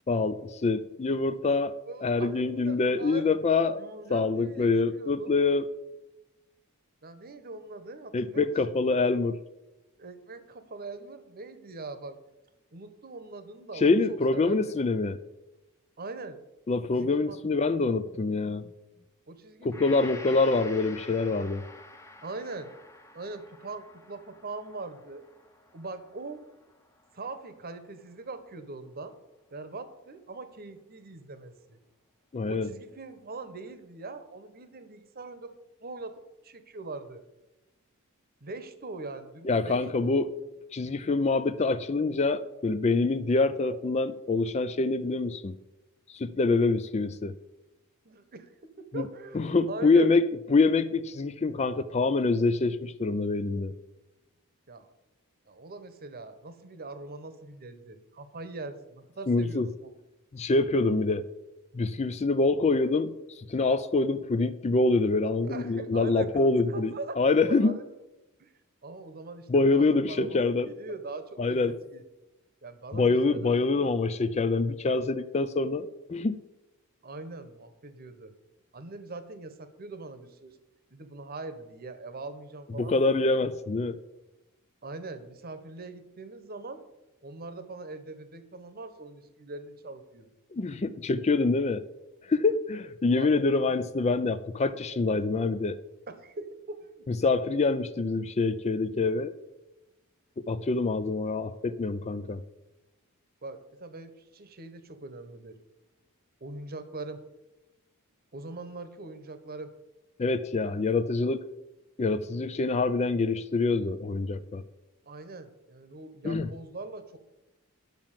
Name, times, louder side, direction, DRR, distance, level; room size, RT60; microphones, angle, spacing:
voice 1, 0.1-1.7 2.0-3.8 4.1-5.7 8.1-9.4 13.8-15.2 16.7-18.6 19.6-21.6 32.3-32.7 39.4-40.3 40.7-45.5 46.1-47.3 48.9-49.1 49.3-50.2 50.5-53.7 59.3-59.7 60.3-61.2 61.7-67.7 69.5-70.7 71.4-71.7 72.9-76.3 82.8-84.0 90.5-91.8 92.3-95.8 97.1-99.3 100.4-102.4 110.2-111.4 112.0-114.6 116.2-116.5, left 3 dB, 30° left, 12 dB, 0.4 m, -25 dB
voice 2, 1.9-3.3 3.8-4.7 5.0-5.4 7.0-8.8 10.0-12.2 12.7-14.8 16.0-16.4 17.0-17.4 19.3-20.4 22.2-22.7 23.1-25.2 25.7-26.4 27.1-29.2 29.5-31.8 32.5-35.5 35.8-37.2 38.4-40.2 48.0-50.1 54.7-54.9 55.5-59.9 65.4-67.2 67.5-67.8 68.4-68.5 68.8-72.0 72.6-73.9 77.0-78.3 78.7-80.6 80.9-83.4 84.8-86.8 87.2-90.3 93.1-93.3 96.1-97.1 103.4-105.6 106.4-107.2 108.3-109.7 115.1-117.2, right 3 dB, 40° right, 11 dB, 1.0 m, -42 dB
Gong, 19.7-28.0 28.5-28.6, left 3 dB, 10° left, 0.8 m, -49 dB
10.5 x 5.8 x 7.4 m, 1.0 s
head